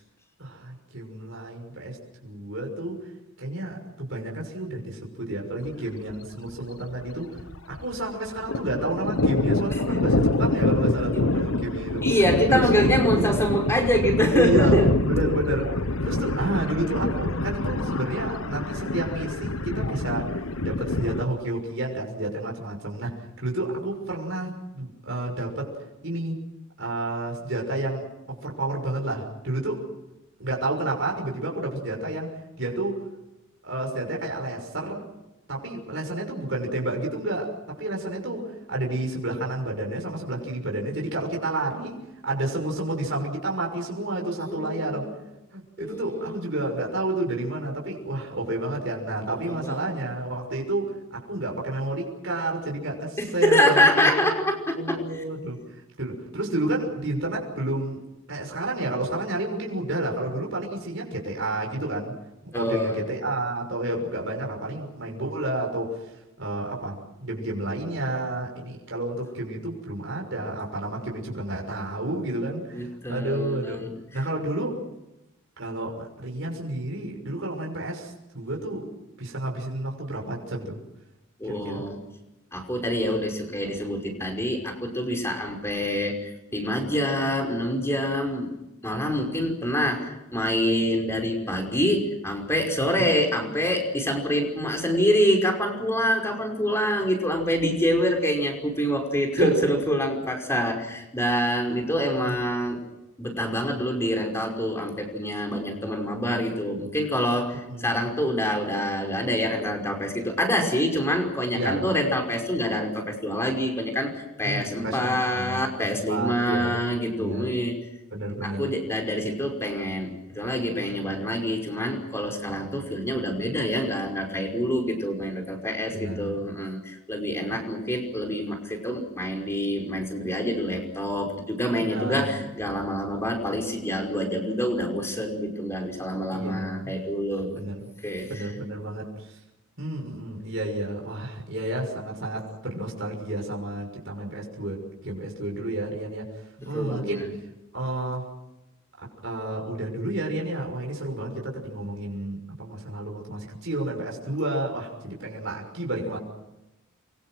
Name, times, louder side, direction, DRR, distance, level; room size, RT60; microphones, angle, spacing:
voice 1, 0.4-3.0 3.4-7.4 7.7-12.1 12.5-12.7 13.1-13.3 14.3-20.4 20.6-25.7 26.0-26.4 26.8-29.8 30.4-32.3 32.6-33.0 33.6-35.0 35.5-45.1 45.5-54.3 54.8-55.6 56.0-58.0 58.3-62.1 62.4-66.0 66.4-73.8 74.1-74.8 75.6-78.9 79.2-80.8 81.4-81.8 92.8-93.1 99.4-99.8 101.7-101.8 102.2-102.4 107.7-108.0 111.5-111.9 114.4-116.8 117.2-117.5 118.1-118.7 125.9-126.4 131.8-132.4 136.3-136.9 137.5-137.9 138.3-139.3 139.8-146.3 146.6-147.3 147.7-148.3 149.0-156.2, right 1 dB, 65° right, 0 dB, 6.4 m, -30 dB
Thunder, 5.6-5.8 6.1-6.2 6.5-8.0 8.3-21.2, left 2 dB, 90° left, 1.3 m, -26 dB
voice 2, 12.0-14.9 44.5-45.0 45.8-46.4 49.3-49.8 53.2-55.0 62.5-63.0 72.7-73.9 81.4-82.0 82.5-88.5 88.8-102.8 103.2-117.8 118.4-137.6 138.0-138.5 146.6-147.3, equal, 15° left, 3 dB, 5.5 m, -26 dB
29.5 x 23.5 x 6.3 m, 0.94 s
head